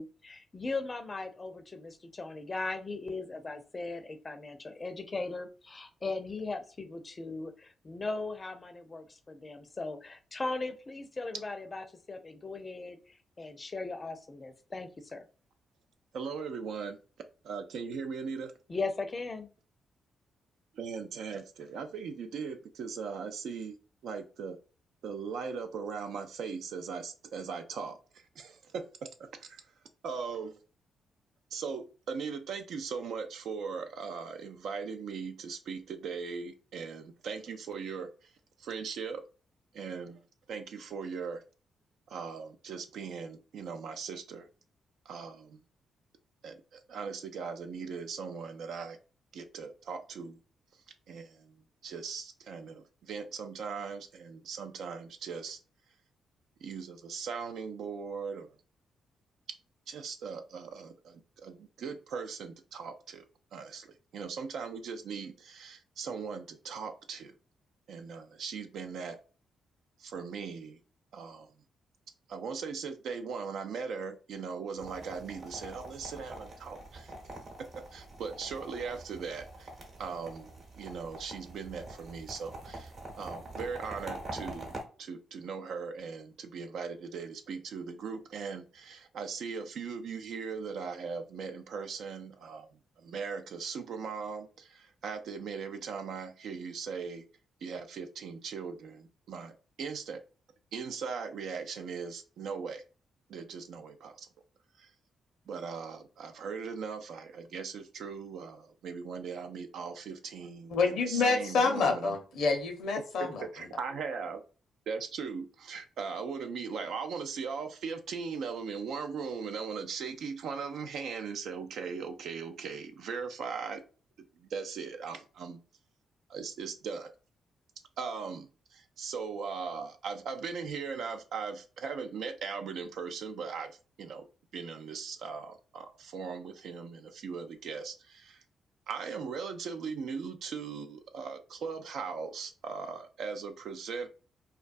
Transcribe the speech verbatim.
Yield my mic over to Mister Tony Guy. He is, as I said, a financial educator, and he helps people to know how money works for them. So, Tony, please tell everybody about yourself and go ahead and share your awesomeness. Thank you, sir. Hello, everyone. Uh, can you hear me, Anita? Yes, I can. Fantastic. I figured you did because uh, I see like the the light up around my face as I as I talk. um, so, Anita, thank you so much for uh, inviting me to speak today, and thank you for your friendship, and thank you for your um, just being, you know, my sister. Um, and honestly, guys, Anita is someone that I get to talk to and just kind of vent sometimes, and sometimes just use as a sounding board, or just a, a, a, a good person to talk to, honestly. You know, sometimes we just need someone to talk to, and uh, she's been that for me. Um, I won't say since day one. When I met her, you know, it wasn't like I immediately said, oh, let's sit down and talk. But shortly after that, um, you know, she's been that for me. So um, very honored to, to, to know her and to be invited today to speak to the group. And I see a few of you here that I have met in person. Um, America's Supermom. I have to admit, every time I hear you say you have fifteen children, my instant inside reaction is no way. There's just no way possible. But uh, I've heard it enough. I, I guess it's true. Uh, maybe one day I'll meet all fifteen. Well, you've met some of them. Yeah, you've met some of them. I have. That's true. Uh, I want to meet, like, I want to see all fifteen of them in one room, and I want to shake each one of them hand and say, okay, okay, okay, verified. That's it. I'm, I'm it's, it's done. Um, so uh, I've I've been in here, and I've I've haven't met Albert in person, but I've you know been on this uh, uh, forum with him and a few other guests. I am relatively new to uh, Clubhouse uh, as a present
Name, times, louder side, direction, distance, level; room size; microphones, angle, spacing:
voice 1, 0.0-15.2 18.7-19.5, left 3 dB, 35° left, 0.5 m, -38 dB
voice 2, 16.1-17.0 17.4-18.5 20.7-23.8 24.0-24.6 25.0-28.9 29.4-29.6 30.0-30.6 31.5-38.3 38.6-39.2 39.7-40.2 40.5-41.4 42.1-44.5 45.1-45.6 46.4-49.0 49.3-50.4 51.1-55.6 56.6-58.5 59.9-63.2 63.5-67.3 67.9-69.2 70.0-70.8 71.1-71.5 72.3-77.1 77.7-79.7 80.0-80.5 80.8-82.9 83.2-97.2 97.6-100.2 100.7-102.8 103.3-104.3 104.8-104.9 105.5-112.1 113.2-114.4 114.9-123.8 124.4-125.6 126.3-127.1 128.0-134.3 134.5-138.4 138.9-144.1, right 5 dB, 70° right, 0.3 m, -39 dB
sound 1, 74.8-84.8, right 1 dB, 50° right, 0.9 m, -45 dB
voice 3, 110.7-113.4, left 4 dB, 75° left, 0.6 m, -28 dB
2.2 x 2.2 x 2.5 m
hypercardioid pair, 45°, 0 cm